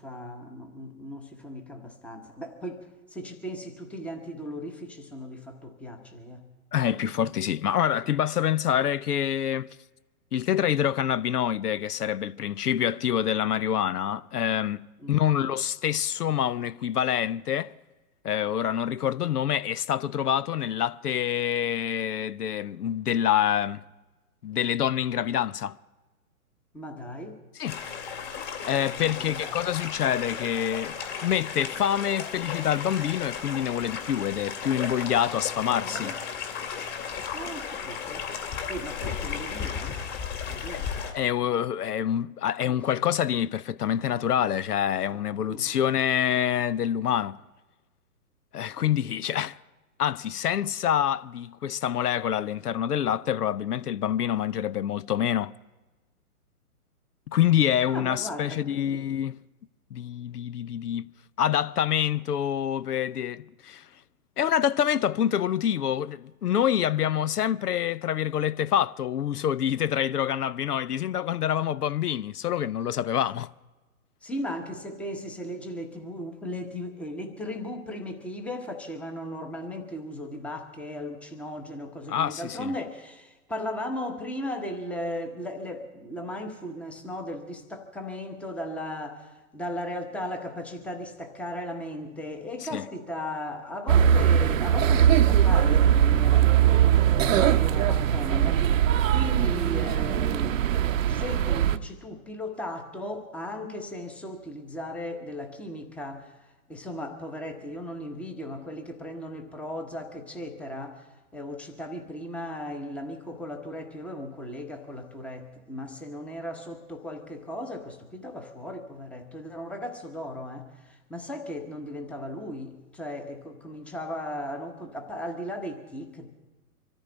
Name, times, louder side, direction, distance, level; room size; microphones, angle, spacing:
voice 1, 0.0-6.5 8.7-8.8 15.0-15.2 26.7-27.4 28.9-29.4 35.8-36.1 37.3-38.2 38.7-40.0 40.5-40.9 42.6-43.1 45.1-45.7 48.7-48.9 57.8-59.1 74.2-100.7 101.0-126.3, left 1 dB, 5° left, 0.9 m, -37 dB
voice 2, 6.7-9.7 10.3-17.7 18.2-23.8 24.4-25.8 27.6-27.8 28.7-31.0 31.2-36.1 41.1-47.4 48.5-49.6 50.0-55.5 57.3-59.4 59.9-61.1 61.4-63.9 64.4-73.5 82.1-82.7 92.7-92.9, left 10 dB, 80° left, 0.6 m, -26 dB
sound 1, 27.7-41.1, left 7 dB, 30° left, 2.4 m, -35 dB
sound 2, 93.9-101.8, right 9 dB, 60° right, 0.8 m, -21 dB
24.5 x 14.0 x 3.9 m
hypercardioid pair, 135°, 45 cm